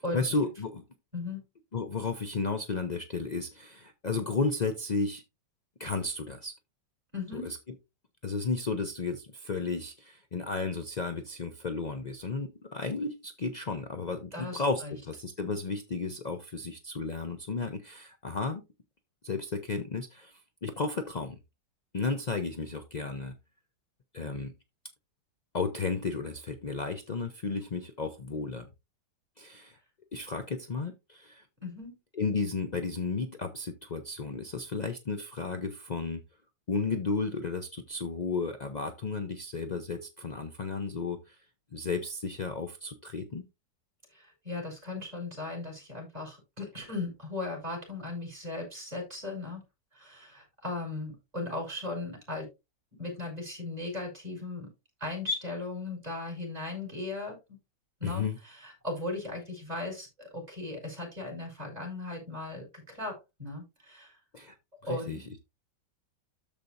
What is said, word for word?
Und Weißt du, wo mhm. wo worauf ich hinaus will an der Stelle ist, also, grundsätzlich kannst du das. So, Mhm. es gibt also, es ist nicht so, dass du jetzt völlig in allen sozialen Beziehungen verloren bist, sondern eigentlich es geht schon, aber wa Da du hast du brauchst recht. etwas. Das ist ja was Wichtiges auch für sich zu lernen und zu merken: „Aha, Selbsterkenntnis, ich brauche Vertrauen.“ Und dann zeige ich mich auch gerne, ähm, authentisch oder es fällt mir leichter und dann fühle ich mich auch wohler. Ich frage jetzt mal Mhm. in diesen bei diesen Meet-up-Situationen, ist das vielleicht 'ne Frage von Ungeduld oder dass du zu hohe Erwartungen an dich selber setzt, von Anfang an so selbstsicher aufzutreten? Ja, das kann schon sein, dass ich einfach hohe Erwartungen an mich selbst setze, ne? Ähm, und auch schon halt mit 'ner bisschen negativen Einstellung da hineingehe, ne? Mhm. Obwohl ich eigentlich weiß, okay, es hat ja in der Vergangenheit mal geklappt, ne? Und Richtig.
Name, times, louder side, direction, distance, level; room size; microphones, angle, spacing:
voice 1, 0.1-0.8 1.7-5.2 5.8-6.5 7.3-7.6 8.2-18.6 19.2-21.4 21.9-23.3 24.1-24.5 25.5-28.7 29.4-29.8 30.1-31.5 32.2-36.2 36.7-41.4 41.7-43.5 58.0-58.4 64.3-64.5 64.9-65.2, left 4 dB, 45° left, 0.5 m, -33 dB
voice 2, 1.1-1.4 7.1-7.5 14.3-14.9 31.6-31.9 44.1-49.6 49.9-52.5 53.0-54.7 55.0-57.6 58.0-64.2 64.8-65.3, left 2 dB, 20° right, 6.3 m, -37 dB
13.0 x 5.2 x 2.6 m
omnidirectional pair, 2.0 m